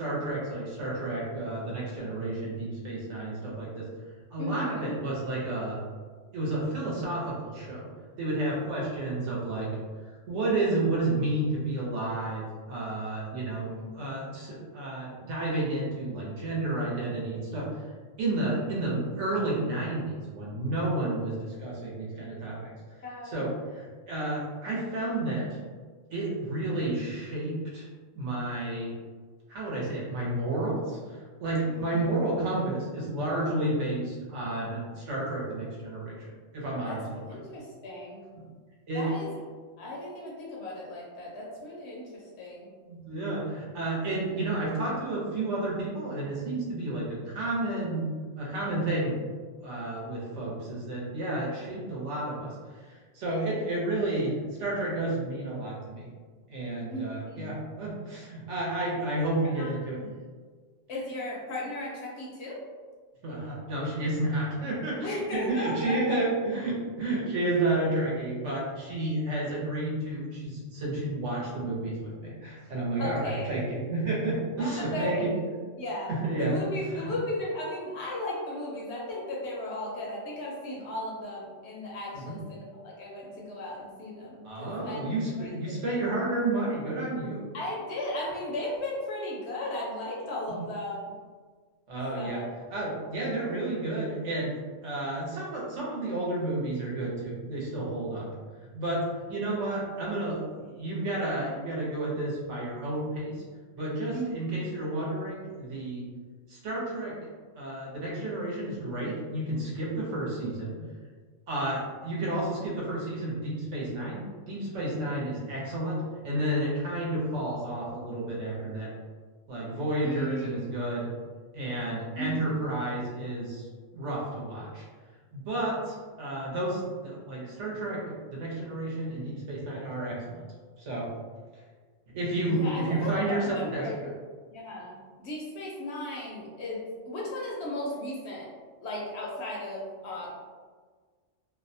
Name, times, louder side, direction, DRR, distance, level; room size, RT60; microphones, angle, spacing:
voice 1, 0.0-3.9 4.3-5.8 6.3-7.9 8.2-9.7 10.1-17.8 18.2-22.7 23.2-25.6 26.1-27.9 28.1-28.9 29.5-36.2 36.5-37.0 38.4-38.5 38.9-39.1 42.9-48.1 48.4-49.2 49.6-56.1 56.5-60.0 63.2-75.3 76.1-77.1 82.1-82.4 84.4-87.4 90.5-90.7 91.9-92.4 92.7-98.3 98.6-103.3 103.7-106.1 106.5-107.2 107.6-110.8 111.5-118.9 119.5-121.1 121.5-123.7 123.9-124.8 125.3-130.4 130.8-131.1 132.1-134.1, right 2 dB, 65° right, -5 dB, 1.1 m, -31 dB
voice 2, 4.4-4.9 13.3-13.9 18.3-18.7 23.0-23.4 31.7-31.9 36.8-37.0 37.3-38.2 38.9-39.3 39.8-42.7 56.9-57.5 59.4-59.7 59.9-60.1 60.9-62.6 65.0-66.2 73.0-73.5 74.6-75.4 75.8-76.1 76.4-85.0 85.4-85.8 87.5-91.0 92.1-92.4 99.6-99.8 104.1-104.3 104.7-104.8 120.0-120.6 122.1-122.5 132.5-134.0 134.5-138.5 138.8-140.3, left 1 dB, 65° left, -3 dB, 0.8 m, -36 dB
2.6 x 2.1 x 2.6 m, 1.5 s
omnidirectional pair, 1.4 m